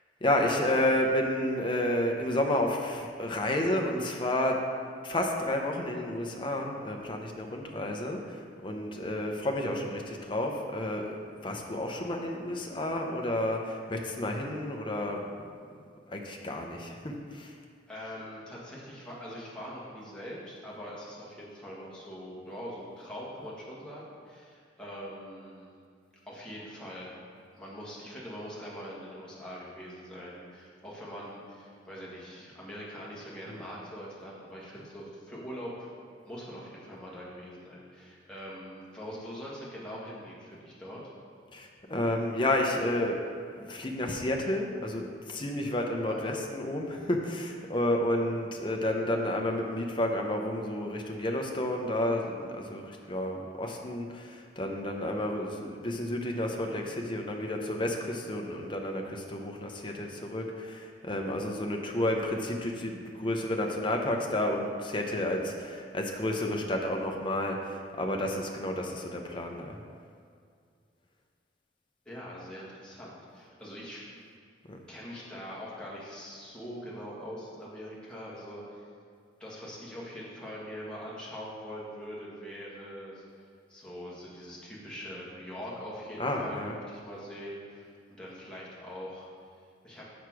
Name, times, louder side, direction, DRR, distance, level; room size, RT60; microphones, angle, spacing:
voice 1, 0.2-4.7 5.0-15.3 16.1-17.5 33.5-33.6 34.7-34.9 41.5-43.2 43.5-69.8 74.7-74.8 86.2-86.8, left 1 dB, 25° left, 2 dB, 0.7 m, -31 dB
voice 2, 17.9-25.7 26.2-27.2 27.6-35.9 36.2-41.1 46.1-46.3 72.0-74.0 74.9-78.8 79.4-89.3 89.8-90.0, equal, 5° left, -7 dB, 1.5 m, -43 dB
6.5 x 6.1 x 4.7 m, 2.2 s
head